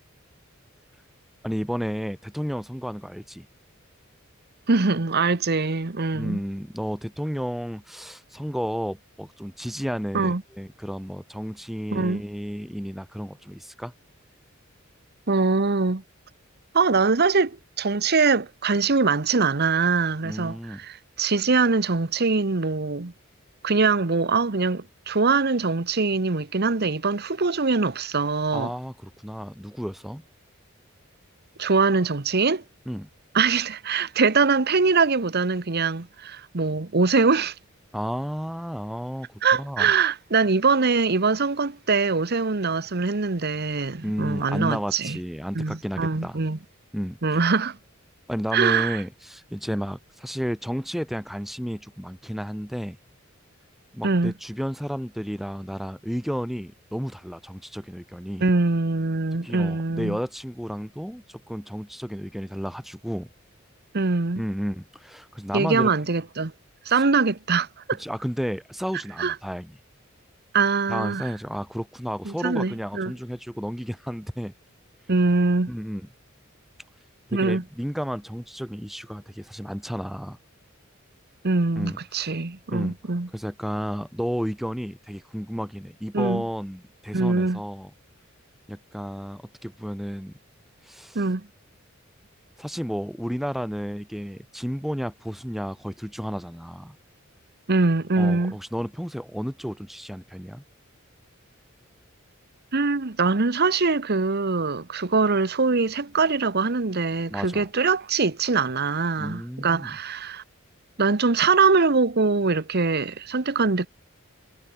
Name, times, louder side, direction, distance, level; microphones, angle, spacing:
voice 1, 1.4-3.5 6.1-13.9 20.2-20.8 28.5-30.2 32.9-33.1 37.9-39.9 44.0-46.4 46.9-47.2 48.3-53.0 53.9-58.4 59.4-63.3 64.4-65.9 68.0-69.8 70.9-74.5 75.7-76.1 77.3-80.4 81.8-82.3 82.7-83.0 83.3-87.9 88.7-90.3 90.8-91.2 92.6-97.0 98.2-100.6 107.3-107.7 109.2-110.0, equal, ahead, 2.1 m, -32 dB
voice 2, 4.7-6.4 10.1-10.4 11.9-12.2 15.3-16.0 16.7-23.1 23.6-28.7 31.6-32.6 33.3-37.5 39.4-45.2 45.5-46.6 47.2-47.8 48.5-49.0 54.0-54.3 58.4-60.2 63.9-64.4 65.5-66.5 66.8-67.7 69.2-69.3 70.5-71.2 72.2-73.1 75.1-75.7 77.3-77.6 81.4-83.3 86.1-86.4 87.1-87.6 91.1-91.5 97.7-98.5 102.7-110.4 111.0-113.9, right 4 dB, 50° right, 1.2 m, -23 dB
head